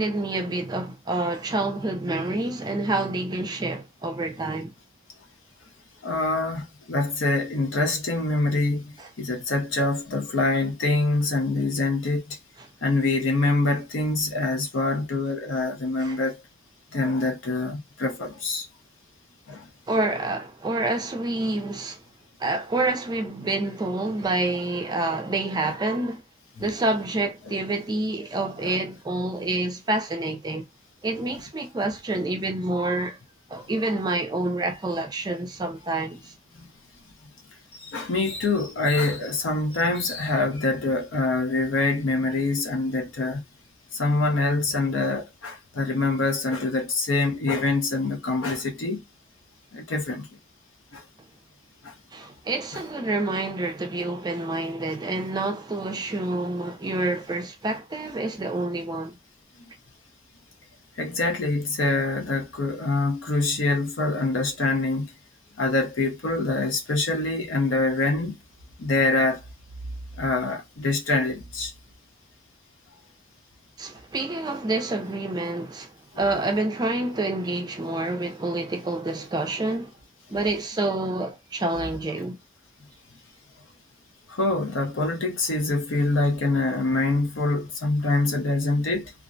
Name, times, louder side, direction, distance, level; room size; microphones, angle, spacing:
voice 1, 0.0-4.7 9.0-9.1 16.0-16.2 19.9-22.0 22.4-26.2 26.6-30.6 31.0-33.2 33.5-36.3 52.1-59.2 73.8-79.9 80.3-82.4, right 2 dB, 20° right, 0.4 m, -28 dB
voice 2, 6.0-12.4 12.8-16.4 16.9-18.7 19.5-19.7 28.6-28.8 36.5-36.7 37.7-43.4 43.9-49.0 49.7-50.3 50.9-51.0 51.8-51.9 61.0-65.1 65.6-68.4 68.8-69.4 70.2-71.7 84.3-89.1, left 2 dB, 80° left, 0.6 m, -25 dB
2.5 x 2.0 x 2.5 m
head